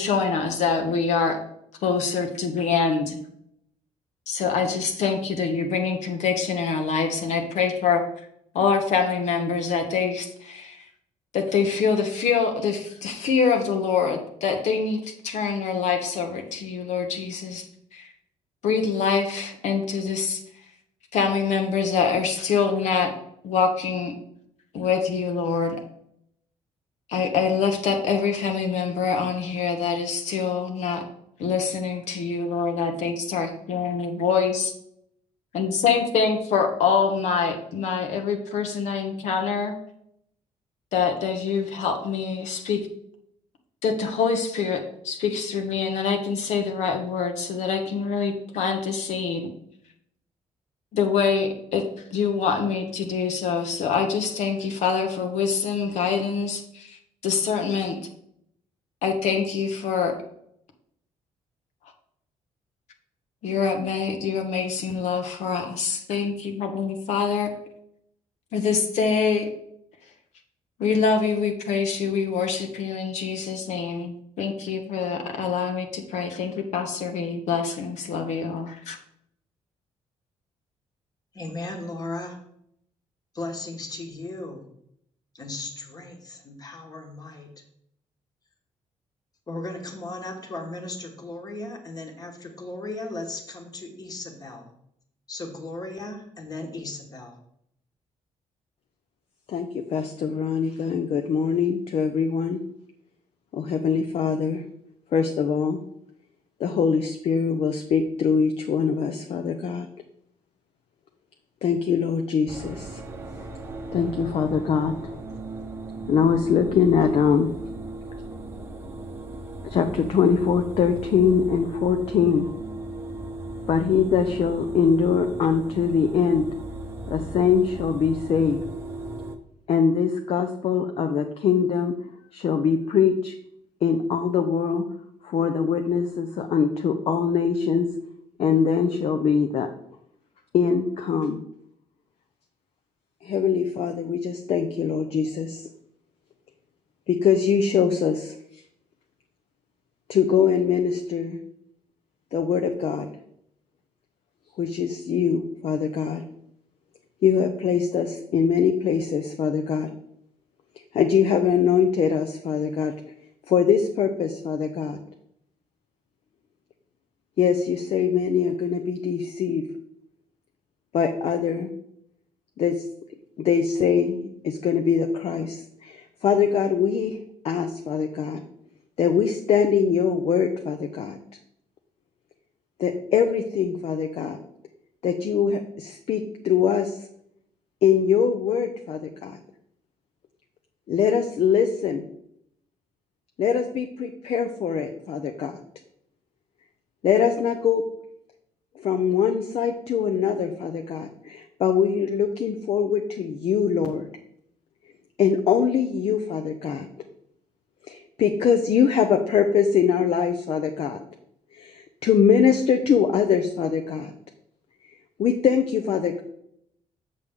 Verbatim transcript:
showing us that we are closer to the end. So I just thank you that you're bringing conviction in our lives, and I pray for all our family members that they that they feel the feel the, the fear of the Lord, that they need to turn their lives over to you, Lord Jesus. Breathe life into this family members that are still not walking with you, Lord. I, I lift up every family member on here that is still not listening to you, Lord, that they start hearing your voice. And same thing for all my my every person I encounter, that, that you've helped me speak, that the Holy Spirit speaks through me, and that I can say the right words so that I can really plant the seed the way it, you want me to do so. So I just thank you, Father, for wisdom, guidance, discernment. I thank you for your, ama- your amazing love for us. Thank you, Heavenly Father, for this day. We love you, we praise you, we worship you in Jesus' name. Thank you for allowing me to pray. Thank you, Pastor V. Blessings. Love you all. Amen, Laura. Blessings to you, and strength and power and might. Well, we're going to come on up to our minister Gloria, and then after Gloria, let's come to Isabel. So Gloria and then Isabel. Thank you, Pastor Veronica, and good morning to everyone. Oh, Heavenly Father, first of all, the Holy Spirit will speak through each one of us, Father God. Thank you, Lord Jesus. Thank you, Father God. And I was looking at um, chapter twenty-four, thirteen and fourteen. But he that shall endure unto the end, the same shall be saved. And this gospel of the kingdom shall be preached in all the world for the witnesses unto all nations, and then shall be the end come. Heavenly Father, we just thank you, Lord Jesus, because you chose us to go and minister the word of God, which is you, Father God. You have placed us in many places, Father God, and you have anointed us, Father God, for this purpose, Father God. Yes, you say many are going to be deceived by other that they say is going to be the Christ. Father God, we ask, Father God, that we stand in your word, Father God, that everything, Father God, that you speak through us in your word, Father God. Let us listen. Let us be prepared for it, Father God. Let us not go from one side to another, Father God, but we are looking forward to you, Lord, and only you, Father God, because you have a purpose in our lives, Father God, to minister to others, Father God. We thank you, Father,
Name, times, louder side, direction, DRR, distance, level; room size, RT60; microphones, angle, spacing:
voice 1, 0.0-1.4 1.8-3.2 4.3-8.0 8.5-10.9 11.3-17.6 17.9-18.1 18.6-20.4 21.1-23.1 23.4-24.1 24.7-25.8 27.1-31.0 31.4-34.7 35.5-39.7 40.9-42.9 43.8-49.5 50.9-51.8 52.1-57.0 57.2-58.0 59.0-60.1 63.4-67.5 68.5-69.5 70.8-79.0, left 6 dB, 75° left, 4 dB, 1.0 m, -25 dB
voice 2, 81.3-82.4 83.3-84.6 85.3-87.5 89.5-94.7 95.3-97.4, left 2 dB, 30° left, 3 dB, 1.4 m, -36 dB
voice 3, 99.5-102.6 103.5-104.6 105.1-105.8 106.6-109.9 111.6-113.0 113.9-114.9 116.1-117.5 119.6-122.5 123.7-126.5 127.1-128.6 129.7-131.9 132.3-133.3 133.8-134.8 135.2-137.9 138.4-139.7 140.5-141.4 143.2-145.6 147.1-148.3 150.1-151.4 152.3-153.1 154.6-156.2 157.2-159.9 160.9-162.9 163.5-165.0 167.4-169.7 170.9-171.7 172.6-172.8 173.4-177.2 177.4-178.4 179.0-181.2 182.8-184.4 185.0-187.0 187.8-189.4 190.9-192.1 193.4-195.6 197.0-197.8 198.8-204.1 205.2-206.9 207.9-211.0 211.6-214.1 215.2-216.2, left 7 dB, 55° left, 6 dB, 0.6 m, -22 dB
sound 1, 112.5-129.4, right 2 dB, 20° right, 0.8 m, -37 dB
6.8 x 6.4 x 3.6 m, 0.72 s
cardioid pair, 120°, 12 cm